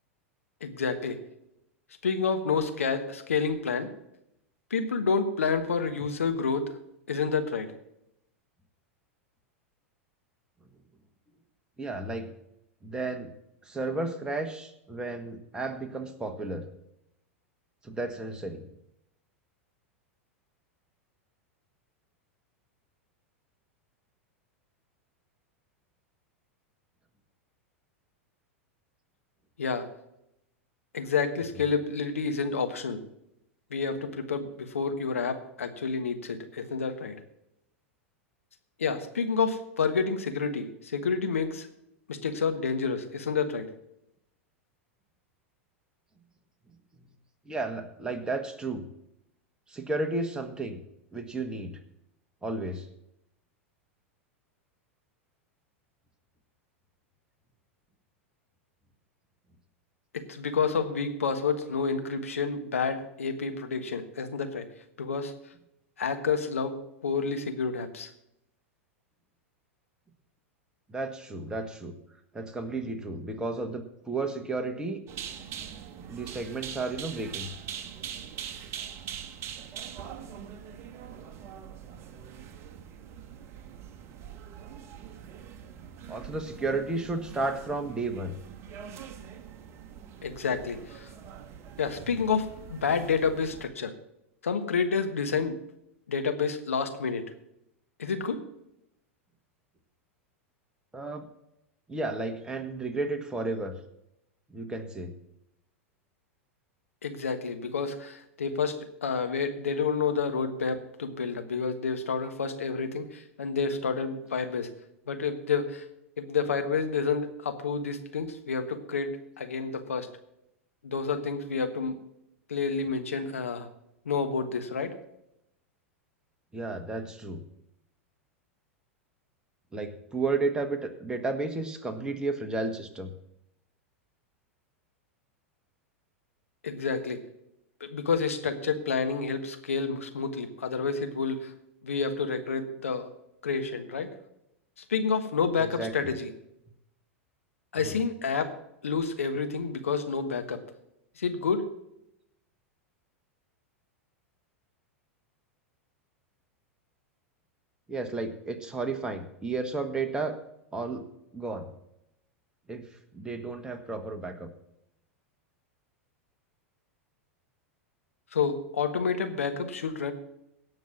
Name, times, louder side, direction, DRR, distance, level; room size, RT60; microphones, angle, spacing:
voice 1, 0.6-1.2 2.0-3.9 4.7-6.7 7.1-7.7 29.6-29.9 30.9-33.0 33.7-37.1 38.8-41.7 42.1-43.7 60.3-64.6 65.0-65.3 66.0-68.1 90.2-91.1 91.8-93.9 94.4-95.6 96.1-97.3 98.0-98.4 107.0-114.7 115.1-115.8 116.2-120.1 120.8-122.0 122.5-123.7 124.0-124.9 136.6-137.2 137.8-141.5 141.8-143.1 143.4-144.1 144.9-146.3 147.7-148.5 148.8-150.6 151.2-151.6 168.3-170.1, left 5 dB, 75° left, 7 dB, 1.4 m, -29 dB
voice 2, 11.8-12.3 12.8-13.3 13.6-16.7 17.8-18.7 47.4-48.9 49.7-50.8 51.1-51.8 52.4-52.9 70.9-71.9 72.3-75.0 76.1-77.5 86.1-88.3 92.1-92.2 100.9-101.3 101.9-103.7 104.5-105.1 126.5-127.4 129.7-133.1 145.6-146.1 147.8-147.9 157.9-160.4 160.7-161.1 161.3-161.7 162.7-164.5, right 3 dB, 10° right, 5 dB, 1.5 m, -33 dB
sound 1, 75.1-93.7, right 8 dB, 40° right, 1.1 m, -43 dB
17.0 x 5.7 x 5.9 m, 0.81 s
figure-of-eight pair, 90°, 7 cm